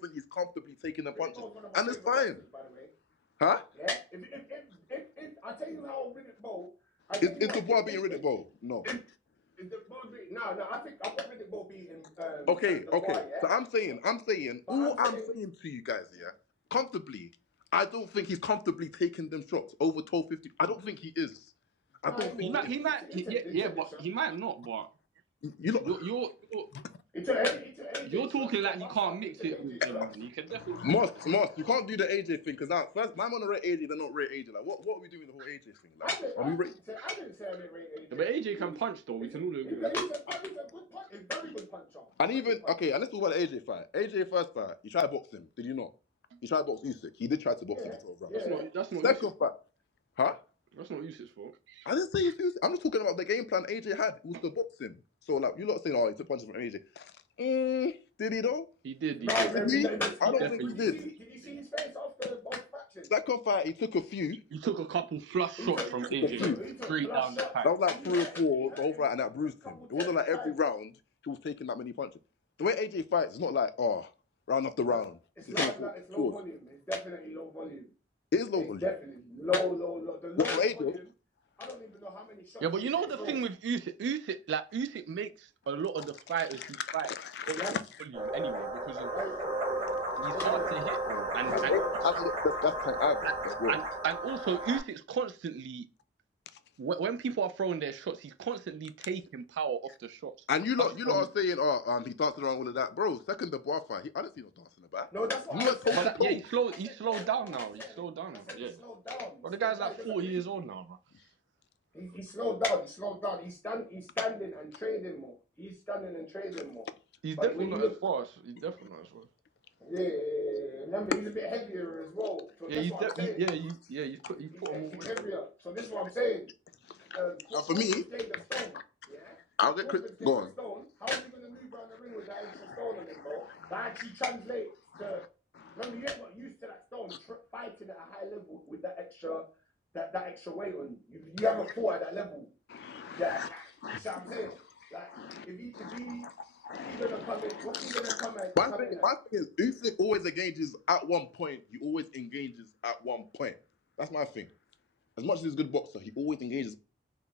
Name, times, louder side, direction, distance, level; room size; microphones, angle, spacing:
voice 1, 0.0-1.3 1.7-2.4 3.4-3.6 7.2-8.9 12.5-16.3 16.7-17.3 17.7-20.2 20.6-21.3 22.0-22.3 25.4-25.8 30.5-35.6 36.0-36.1 36.4-36.7 42.2-45.9 46.4-47.8 48.0-48.3 49.0-49.5 50.2-50.4 51.9-55.0 55.3-57.0 57.4-58.7 59.6-59.9 60.2-60.9 63.1-64.4 66.4-66.6 67.6-70.9 71.2-72.1 72.6-74.1 74.5-75.2 75.6-75.7 76.2-76.3 78.3-78.8 80.4-80.9 87.0-87.8 91.5-93.7 100.5-104.5 104.8-105.1 105.5-106.4 125.0-125.1 127.5-128.0 129.6-130.5 132.3-132.9 135.7-135.8 142.7-143.5 143.8-144.0 144.3-144.5 145.1-145.4 145.7-146.3 146.6-148.2 148.6-153.6 154.0-154.5 155.2-156.8, left 5 dB, 65° left, 0.3 m, -31 dB
voice 2, 1.1-2.2 2.5-2.9 3.8-6.7 7.1-8.2 8.8-9.0 9.6-13.5 14.7-15.3 22.1-24.0 27.1-30.1 36.0-36.6 36.9-38.7 39.2-42.1 42.3-42.4 47.7-48.0 48.3-48.7 59.2-63.1 65.6-65.9 66.2-67.5 67.8-70.5 74.9-75.0 75.4-77.9 78.5-81.0 81.6-83.4 87.5-87.8 89.1-89.4 90.3-90.7 91.5-91.9 105.1-106.1 107.1-108.0 108.3-110.4 111.9-116.9 117.4-117.9 119.8-123.4 124.3-126.5 127.0-128.8 129.1-129.4 129.8-134.7 135.0-135.2 135.8-139.5 139.9-142.5 143.1-144.6 144.9-145.2 145.4-146.3 146.9-149.0, left 1 dB, 10° left, 0.5 m, -37 dB
voice 3, 22.4-24.9 25.8-26.7 28.1-30.8 37.0-37.1 38.1-39.9 48.5-49.1 50.8-51.9 58.8-59.5 60.4-60.8 64.5-66.5 66.9-67.7 82.6-87.1 87.5-87.6 88.0-89.1 90.2-91.8 93.2-93.3 93.7-95.9 96.8-100.3 100.8-101.3 106.0-108.7 109.4-111.0 117.2-119.3 122.7-125.2, right 7 dB, 85° right, 0.3 m, -34 dB
sound 1, 88.1-94.8, right 1 dB, 35° right, 0.9 m, -34 dB
3.9 x 2.0 x 3.3 m
head